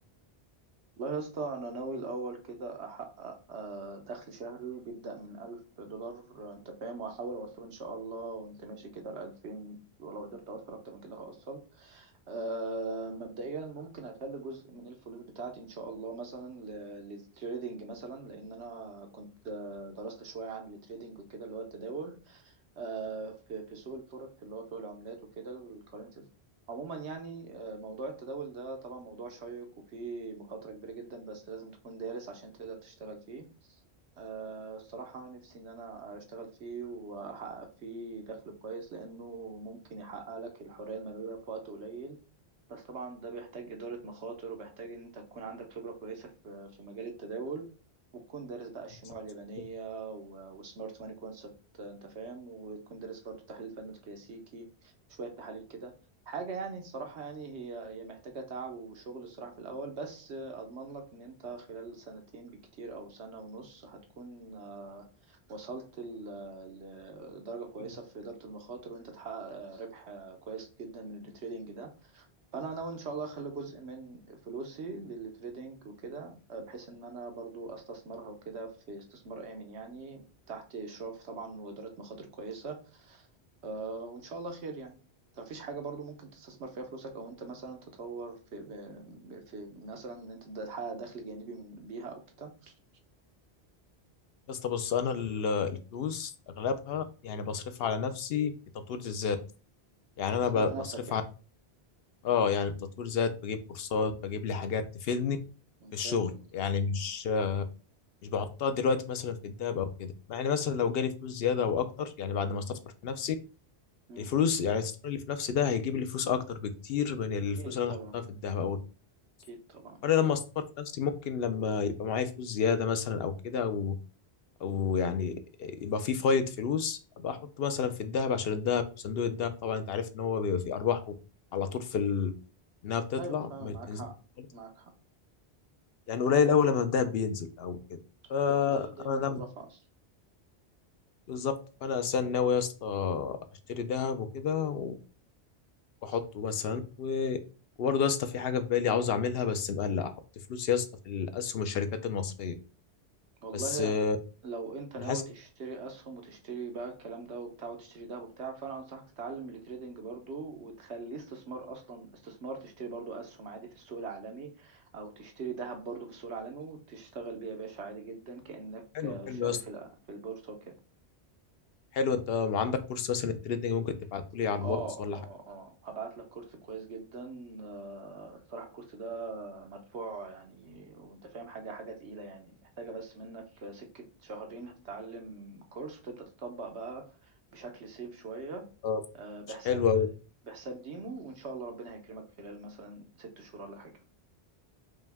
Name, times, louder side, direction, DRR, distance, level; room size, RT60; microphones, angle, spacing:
voice 1, 1.0-26.2 26.7-33.5 34.2-42.2 42.7-47.7 48.1-51.5 51.8-55.9 56.3-72.3 72.5-80.2 80.5-83.3 83.6-85.0 85.3-92.7 100.5-101.2 105.8-106.4 114.1-114.3 117.5-118.2 119.5-120.0 133.2-134.2 134.5-134.9 138.5-139.7 153.4-154.0 154.4-170.8 174.6-188.7 189.1-190.1 190.4-193.9, right 4 dB, 85° right, 4 dB, 1.2 m, -41 dB
voice 2, 94.5-96.3 96.6-98.5 98.9-99.4 100.2-100.7 101.1-101.2 102.2-105.4 105.9-107.6 108.2-112.6 113.0-113.4 114.2-118.8 120.0-120.4 120.8-124.0 124.6-125.3 125.6-131.1 131.5-132.3 132.8-134.1 136.1-138.0 138.3-139.4 141.3-141.5 141.8-143.4 143.7-145.0 146.0-147.4 147.8-150.1 150.5-152.5 153.5-154.2 155.1-155.2 168.9-169.6 171.9-175.2 188.8-189.0 189.7-190.1, left 6 dB, 70° left, 9 dB, 0.7 m, -30 dB
5.1 x 2.2 x 3.4 m, 0.35 s
omnidirectional pair, 1.1 m